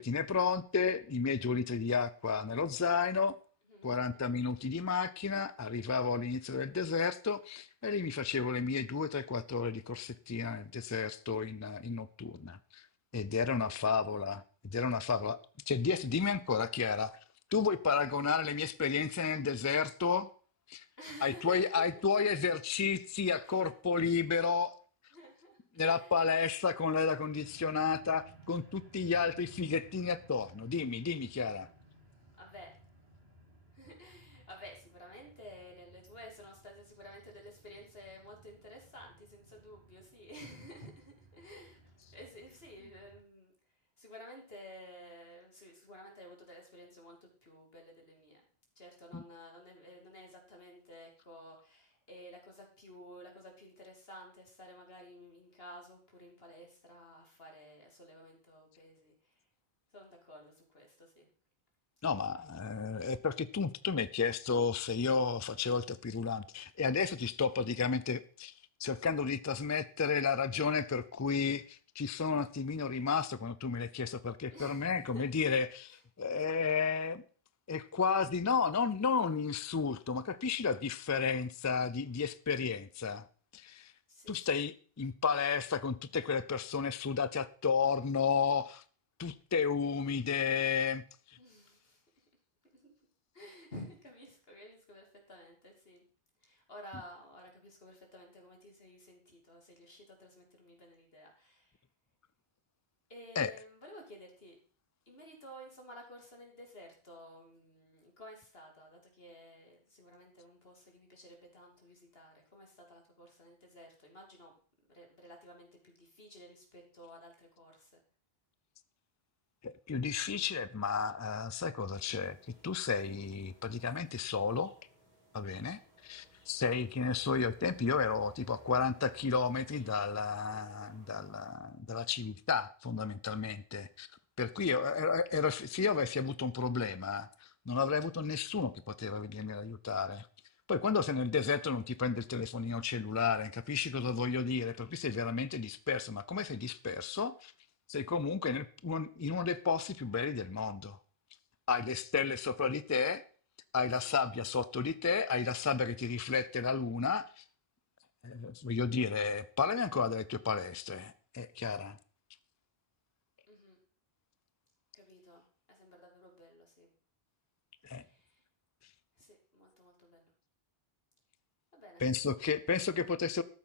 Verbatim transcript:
Patatine pronte, i miei due litri di acqua nello zaino, quaranta minuti di macchina, arrivavo all'inizio del deserto e lì mi facevo le mie due, tre, quattro ore di corsettina nel deserto in, in notturna. Ed era una favola, ed era una favola. Cioè, di- dimmi ancora, Chiara, tu vuoi paragonare le mie esperienze nel deserto ai tuoi, ai tuoi esercizi a corpo libero nella palestra con l'aria condizionata, con tutti gli altri fighettini attorno? Dimmi, dimmi, Chiara. Vabbè, vabbè, sicuramente le, le tue sono state sicuramente delle esperienze molto interessanti, senza dubbio, sì. Eh, sì, sì, ehm, sicuramente, sì, sicuramente hai avuto delle esperienze molto più belle delle mie. Certo, non, non è, eh, non è esattamente, ecco, eh, la cosa più, la cosa più interessante è stare magari in, in casa oppure in palestra a fare sollevamento pesi. Sono d'accordo su questo, sì. No, ma eh, è perché tu, tu mi hai chiesto se io facevo il tapis e adesso ti sto praticamente cercando di trasmettere la ragione per cui ci sono un attimino rimasto quando tu me l'hai chiesto, perché per me, come dire, eh, è quasi, no, non, non un insulto, ma capisci la differenza di, di esperienza? Tu Sì. stai in palestra con tutte quelle persone sudate attorno, tutte umide. Capisco, capisco perfettamente, sì. Ora, ora capisco perfettamente come ti sei sentito, sei riuscito a trasmettermi bene l'idea. Eh, E volevo chiederti, in merito, insomma, alla corsa nel deserto, mh, com'è stata? Dato che sicuramente è un posto che mi piacerebbe tanto visitare, com'è stata la tua corsa nel deserto? Immagino re- relativamente più difficile rispetto ad altre corse. È più difficile, ma eh, sai cosa c'è? Che tu sei praticamente solo, va bene? Sei, che ne so io, ai tempi io ero tipo a quaranta chilometri dalla, dalla- dalla civiltà, fondamentalmente. Per cui io ero- ero- se io avessi avuto un problema, non avrei avuto nessuno che poteva venirmi ad aiutare. Poi quando sei nel deserto non ti prende il telefonino cellulare, capisci cosa voglio dire? Per cui sei veramente disperso, ma come sei disperso? Sei comunque nel- uno- in uno dei posti più belli del mondo. Hai le stelle sopra di te, hai la sabbia sotto di te, hai la sabbia che ti riflette la luna. Eh, voglio dire, parlami ancora delle tue palestre, è chiara? Mhm, capito, eh, sembra davvero bello, sì. Eh, Sì, molto molto bello. Va bene. penso che, penso che potesse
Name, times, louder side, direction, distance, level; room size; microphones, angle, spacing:
voice 1, 0.0-3.4 3.8-12.8 13.1-14.4 14.7-15.4 15.7-17.2 17.5-20.3 20.7-20.8 21.2-24.8 25.8-31.7 49.1-49.2 62.0-68.5 68.8-77.2 77.7-83.2 83.5-83.9 84.3-88.8 89.2-91.4 103.4-103.5 119.6-122.4 122.6-124.7 125.3-134.1 134.4-140.3 140.7-147.5 147.9-151.0 151.7-153.2 153.7-157.4 158.2-162.0 167.8-168.0 172.0-173.4, left 5 dB, 30° left, 0.3 m, -32 dB
voice 2, 3.7-4.1 13.6-13.9 21.0-22.0 23.4-23.7 24.0-24.1 25.1-26.1 32.4-32.7 33.7-41.8 42.1-43.5 44.0-48.4 48.8-59.3 59.9-61.3 74.5-75.2 75.9-76.0 84.1-84.6 91.4-92.2 92.7-92.9 93.3-96.0 96.4-101.8 103.1-104.6 105.1-114.5 114.9-118.0 154.0-154.1 163.5-163.8 164.9-166.9 167.9-168.4 169.2-170.3 171.7-172.1, equal, 70° left, 3.2 m, -53 dB
sound 1, 27.3-43.2, right 2 dB, 80° right, 2.3 m, -59 dB
sound 2, 121.9-131.5, right 1 dB, 45° right, 6.9 m, -61 dB
13.0 x 7.4 x 5.7 m
omnidirectional pair, 1.0 m